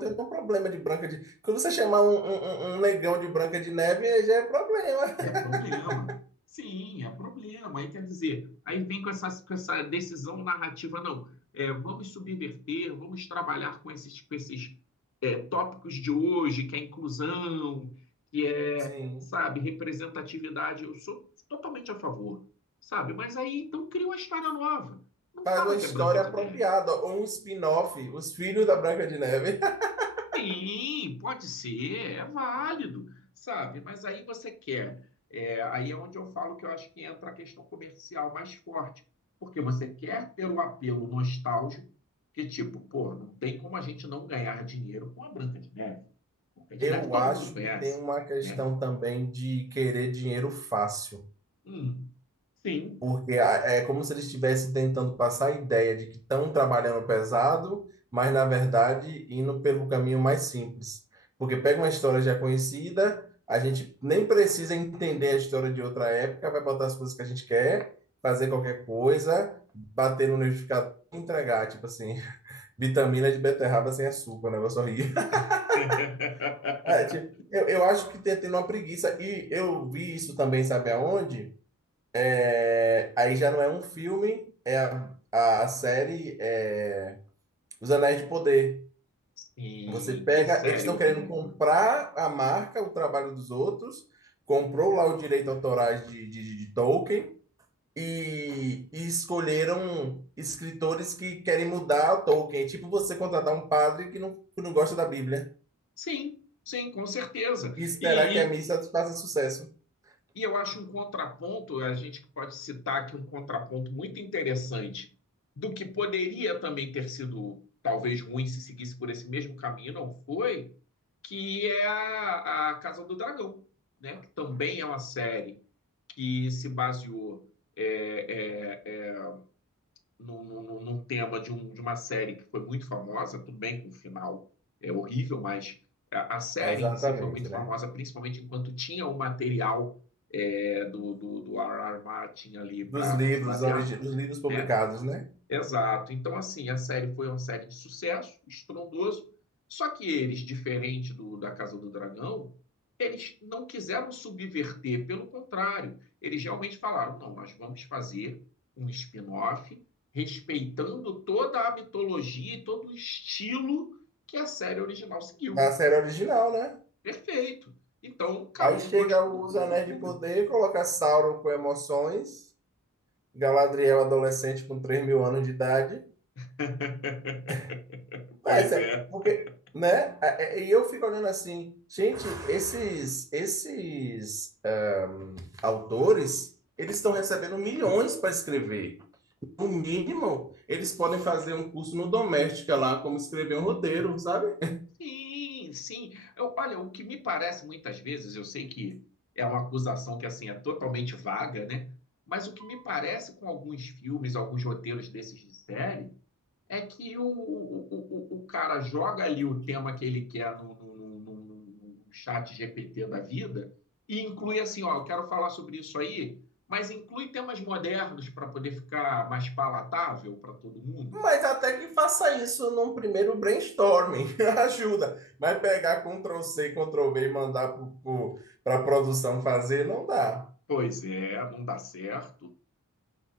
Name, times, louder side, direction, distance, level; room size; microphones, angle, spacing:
voice 1, 0.0-6.0 18.9-19.2 25.4-30.4 46.8-47.4 47.8-51.2 53.0-61.0 61.4-67.9 68.2-76.0 76.8-77.2 77.5-81.5 82.1-87.2 87.8-88.8 89.9-94.0 94.5-97.3 98.0-105.5 107.8-109.7 136.6-137.6 142.9-145.3 165.5-166.8 168.6-172.4 173.3-176.0 177.5-177.7 178.4-178.8 179.1-179.4 179.7-186.5 186.8-189.0 189.6-194.8 221.1-230.5, right 2 dB, 15° right, 0.5 m, -27 dB
voice 2, 5.2-6.2 6.5-14.7 15.2-17.9 18.3-19.0 19.3-21.2 21.5-22.5 22.8-25.0 25.3-26.6 30.3-35.0 35.3-38.9 39.4-41.9 42.4-46.1 46.7-48.0 48.4-48.7 51.7-52.1 52.6-53.0 75.4-75.5 75.7-77.0 89.4-91.5 106.0-106.4 106.7-108.6 110.3-115.1 115.6-117.6 117.8-120.7 121.2-123.6 124.0-125.6 126.2-127.4 127.8-129.4 130.2-134.4 134.8-135.7 136.1-139.9 140.3-143.9 144.5-144.7 145.5-149.2 149.7-152.5 153.0-155.9 156.2-158.4 158.8-159.8 160.1-163.9 164.3-165.6 167.0-167.7 168.0-169.2 169.5-170.1 176.4-179.0 195.0-199.0 199.4-201.9 202.3-206.1 206.7-213.7 214.1-216.4 216.7-221.2 230.7-232.5, left 4 dB, 60° left, 0.6 m, -33 dB
5.0 x 2.0 x 4.1 m
head